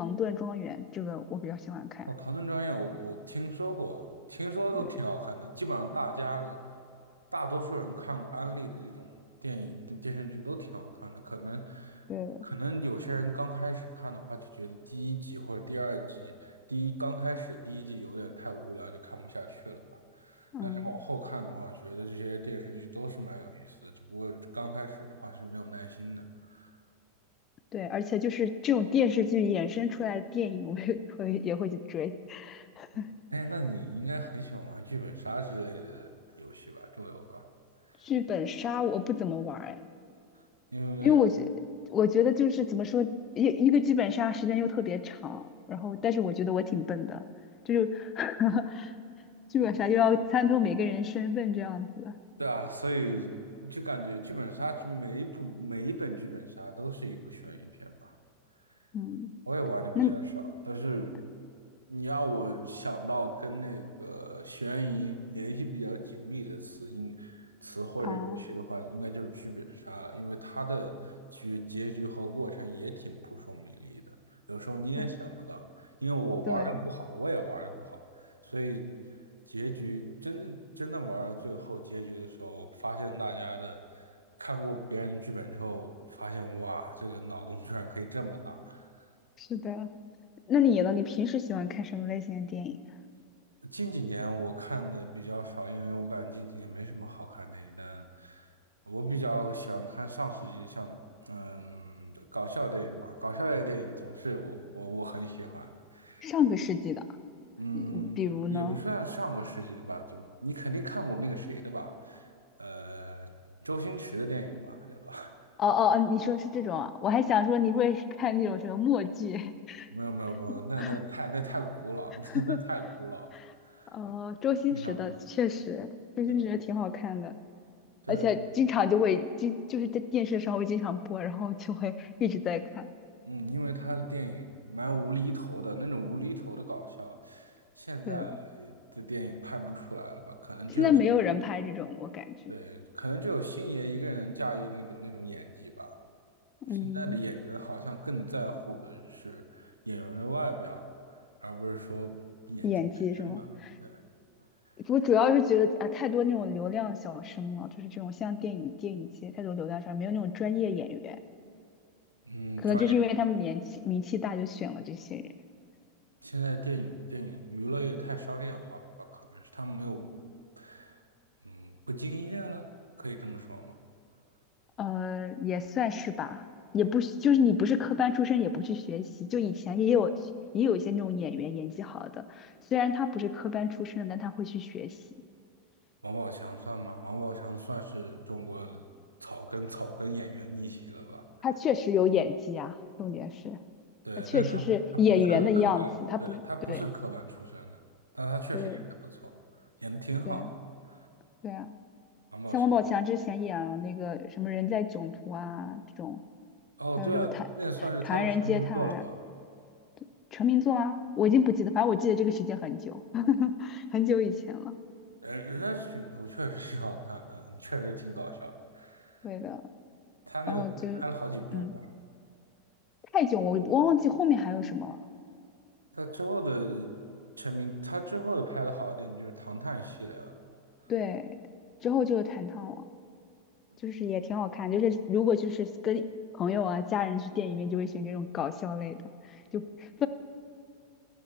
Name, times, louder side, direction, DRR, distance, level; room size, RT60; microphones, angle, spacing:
voice 1, 0.0-2.1 12.1-12.5 20.5-21.0 27.7-33.1 38.0-39.8 41.0-41.5 41.9-43.1 43.4-47.2 47.6-48.9 49.5-52.1 58.9-59.3 60.0-60.2 68.0-68.4 76.5-76.8 89.4-89.9 90.5-92.8 106.2-107.1 107.7-108.8 115.6-119.9 120.8-121.0 122.3-122.6 123.9-125.9 126.2-127.3 128.1-132.9 138.1-138.4 140.7-142.3 146.7-147.2 152.6-153.7 154.9-161.2 162.6-165.3 174.8-176.4 176.7-180.1 180.5-184.9 191.4-193.6 194.2-196.4 196.7-196.8 198.5-198.8 200.3-200.5 201.4-201.7 202.5-206.2 207.0-207.3 208.0-209.0 210.3-214.7 219.2-219.6 220.5-221.0 221.5-221.7 223.1-225.0 230.9-231.4 231.8-232.8 233.8-236.1 236.4-239.0 239.5-240.1, left 8 dB, 30° left, 12 dB, 0.6 m, -29 dB
voice 2, 2.1-6.6 7.3-9.1 9.4-12.0 12.4-26.7 33.3-36.1 36.4-37.5 40.7-41.2 52.4-53.3 53.6-58.1 59.5-60.2 60.6-61.2 61.9-74.1 74.5-78.0 78.4-78.9 79.5-84.0 84.4-88.9 93.6-98.5 98.9-101.0 101.3-106.3 107.6-108.2 108.5-112.3 112.6-113.3 113.6-115.3 119.9-123.4 123.7-123.9 124.7-125.1 126.3-126.4 128.0-128.3 133.3-140.9 142.5-145.9 146.7-150.8 151.4-152.8 153.2-153.5 153.8-154.0 162.3-163.0 166.2-170.1 170.6-171.0 171.4-172.7 173.0-173.8 186.0-188.9 189.2-191.2 194.0-194.7 194.9-195.9 196.2-197.8 198.1-199.4 199.8-200.5 200.9-201.0 202.3-202.6 206.8-207.3 207.6-209.2 215.2-219.3 220.3-220.6 220.9-221.9 225.9-226.9 227.4-230.6 239.4-239.5, right 2 dB, 80° right, 8 dB, 0.9 m, -36 dB
15.5 x 13.0 x 4.5 m, 2.5 s
figure-of-eight pair, 90°, 0 cm